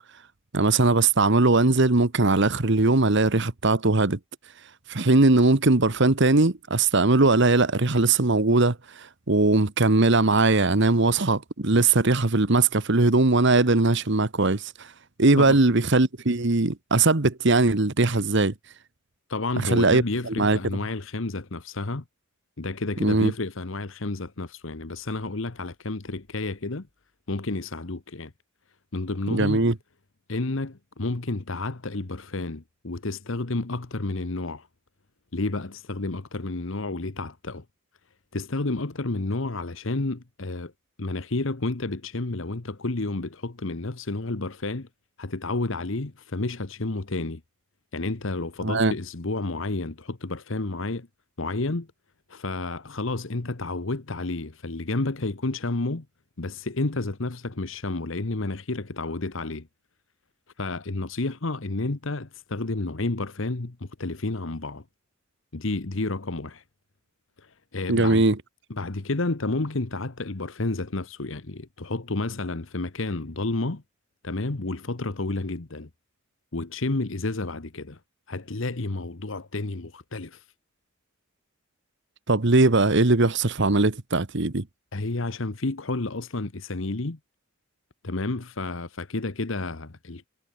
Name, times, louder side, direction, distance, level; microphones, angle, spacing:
voice 1, 0.5-4.2 4.9-14.9 15.2-18.5 19.7-20.6 23.0-23.3 29.3-29.7 48.6-48.9 67.9-68.4 82.3-84.6, right 3 dB, 55° right, 1.3 m, -20 dB
voice 2, 19.3-22.0 22.6-26.9 27.3-28.3 28.9-29.7 30.3-34.7 35.3-37.6 38.3-40.7 41.0-44.9 45.2-47.4 47.9-51.1 51.4-51.9 52.3-56.1 56.4-59.7 60.6-64.8 65.5-66.6 67.4-68.2 68.7-73.8 74.2-75.9 76.5-78.0 78.3-80.5 84.9-87.2 88.0-90.3, left 2 dB, 65° left, 1.2 m, -30 dB
head